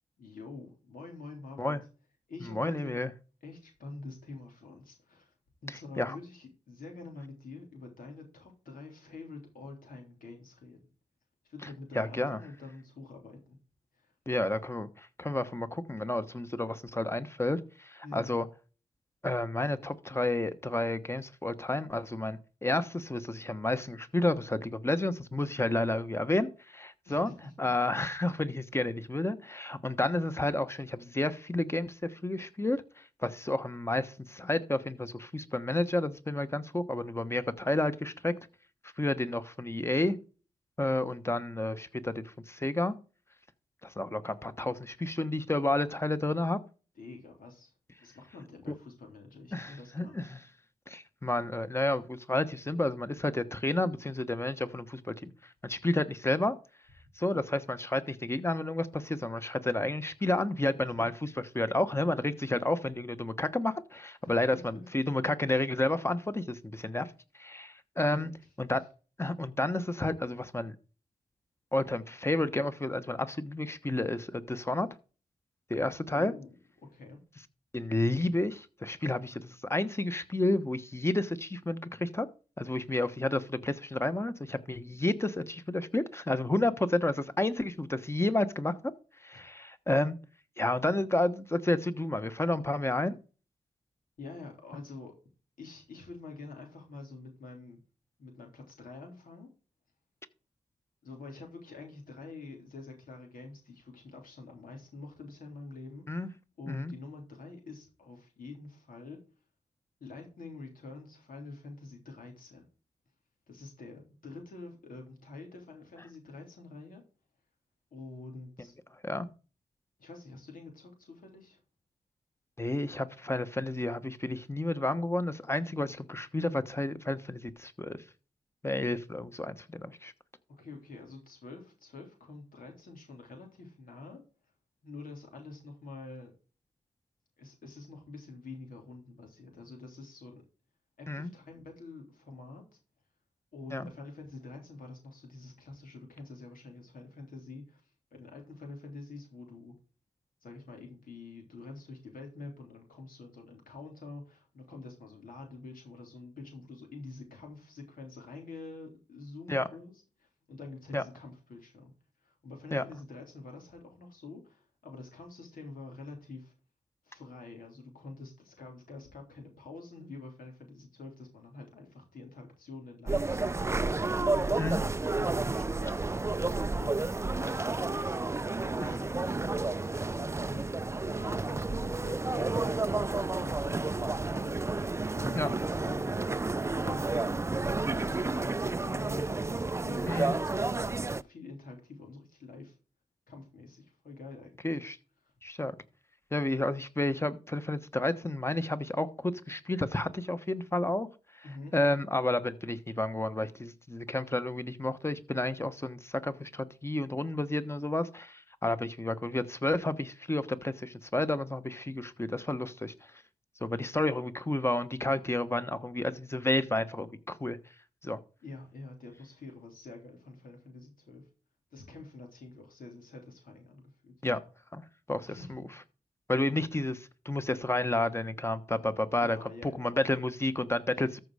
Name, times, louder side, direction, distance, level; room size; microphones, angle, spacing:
voice 1, 0.2-1.8 2.3-3.0 3.4-5.3 5.6-10.9 11.4-13.6 13.9-14.1 18.0-18.3 27.1-27.5 47.0-50.3 55.8-56.0 57.3-57.5 60.8-61.1 64.4-64.9 68.1-68.3 76.1-77.2 94.2-95.1 95.6-97.8 98.2-99.5 101.0-106.3 106.6-109.2 110.0-112.7 113.5-117.0 117.9-118.8 120.0-121.6 125.8-125.9 130.6-134.2 134.8-136.4 137.4-140.4 141.0-142.8 143.5-149.7 150.4-161.9 162.2-166.5 167.0-192.8 193.3-194.8 195.2-195.3 201.4-201.7 218.4-221.2 221.7-224.1 225.3-225.6 229.2-230.0 231.0-231.1, left 3 dB, 85° left, 3.5 m, -47 dB
voice 2, 2.5-3.1 5.7-6.2 11.9-12.4 14.3-18.5 19.2-27.3 27.6-32.8 33.2-38.3 39.0-40.2 40.8-43.0 43.8-46.6 49.5-50.4 50.9-55.3 55.6-56.5 57.2-61.1 61.5-67.1 67.4-68.3 68.6-68.8 69.2-70.7 71.7-74.9 75.7-76.3 77.7-82.3 82.6-88.7 89.2-90.2 90.6-93.2 106.1-106.3 106.7-106.9 119.0-119.3 122.6-128.0 128.6-130.1 141.1-141.3 143.7-143.8 159.5-159.7 160.9-161.0 162.7-162.8 174.6-174.8 178.8-178.9 185.3-185.5 190.1-190.4 194.6-195.0 195.4-195.7 196.3-201.1 201.7-212.9 213.6-217.6 218.0-218.2 224.2-224.4 224.7-224.8 225.1-225.6 226.3-229.4 229.8-231.2, left 2 dB, 20° left, 1.1 m, -31 dB
sound 1, 173.1-191.2, right 3 dB, 20° right, 0.4 m, -31 dB
13.5 x 5.3 x 4.9 m
wide cardioid pair, 90°, 14 cm